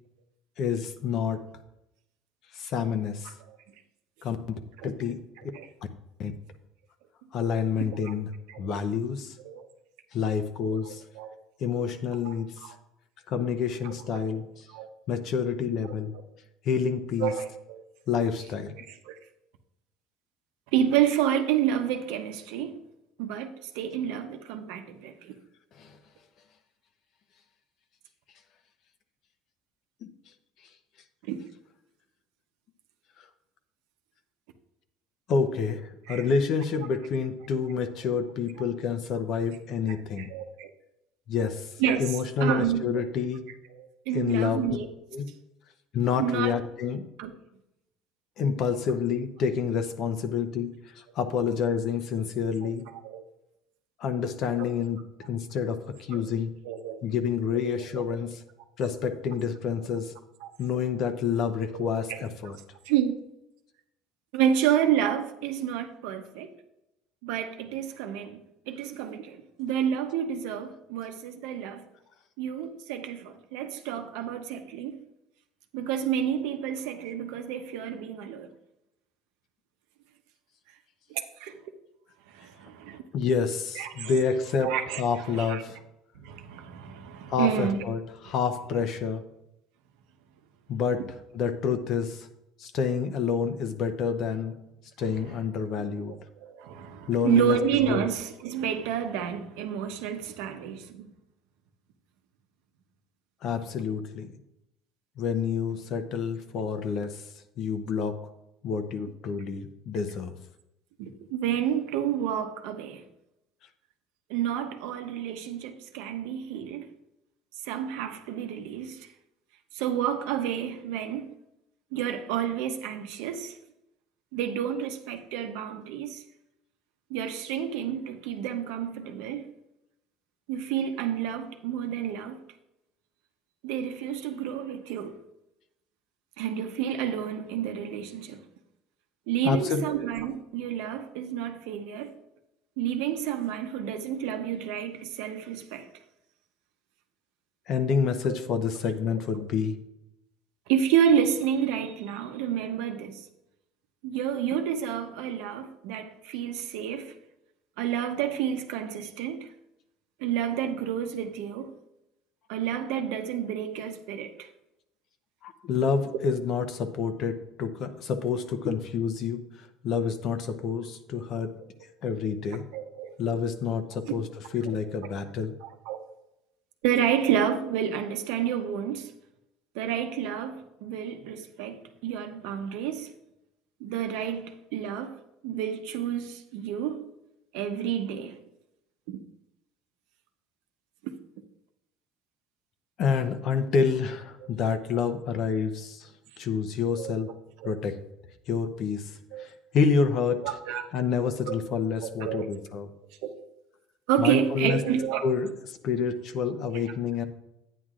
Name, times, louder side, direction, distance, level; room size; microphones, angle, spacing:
voice 1, 0.6-1.4 2.5-3.3 4.2-5.2 6.2-6.3 7.3-8.3 8.6-9.4 10.1-11.0 11.6-12.7 13.3-14.7 15.1-16.1 16.6-17.3 18.1-18.8 25.7-26.0 33.2-33.3 35.3-40.3 41.3-41.7 42.0-43.5 44.1-44.7 45.1-45.3 45.9-47.0 48.4-52.9 54.0-56.6 57.0-58.4 58.8-60.1 60.6-62.6 83.1-85.8 87.3-89.2 90.7-91.0 91.3-92.3 92.6-94.6 95.0-96.1 97.1-97.6 97.9-98.1 103.4-104.3 105.2-107.3 107.6-108.2 108.6-110.4 139.4-139.8 147.7-149.8 165.4-171.6 172.0-172.7 173.2-174.3 174.5-175.5 193.0-196.1 196.4-197.3 197.6-198.0 198.5-200.5 200.9-202.9 204.2-204.8 205.2-207.3, left 6 dB, 50° left, 0.7 m, -28 dB
voice 2, 10.9-11.3 12.3-12.4 12.6-12.7 13.8-14.2 14.7-14.9 17.2-17.8 19.1-19.2 20.7-22.8 23.2-25.4 31.3-31.4 36.1-36.2 40.2-40.7 41.8-42.0 42.4-42.8 43.7-44.9 46.2-46.5 47.2-47.3 52.6-52.7 53.0-53.3 54.6-54.7 56.1-56.2 56.6-57.0 60.4-60.5 61.7-62.2 62.9-63.2 64.3-66.5 67.2-71.8 72.4-75.0 75.7-78.5 81.1-81.6 82.3-83.0 83.8-84.1 84.6-85.0 85.3-85.6 86.2-87.8 96.4-101.1 111.0-113.0 114.3-116.9 117.6-119.1 119.7-121.3 121.9-123.6 124.3-126.2 127.1-129.5 130.5-132.4 133.6-135.2 136.4-138.4 139.3-142.1 142.8-145.9 148.3-148.4 150.7-153.3 154.0-157.2 157.8-159.5 160.2-161.7 162.5-164.5 172.7-173.1 175.6-176.0 176.8-179.1 179.7-183.1 183.8-185.2 185.4-187.1 187.5-188.4 189.1-189.2 197.0-197.1 199.3-199.4 200.4-200.8 201.5-201.6 202.0-202.5 204.1-205.2, right 9 dB, 85° right, 0.8 m, -29 dB
9.9 x 9.2 x 2.5 m
cardioid pair, 145°, 0 cm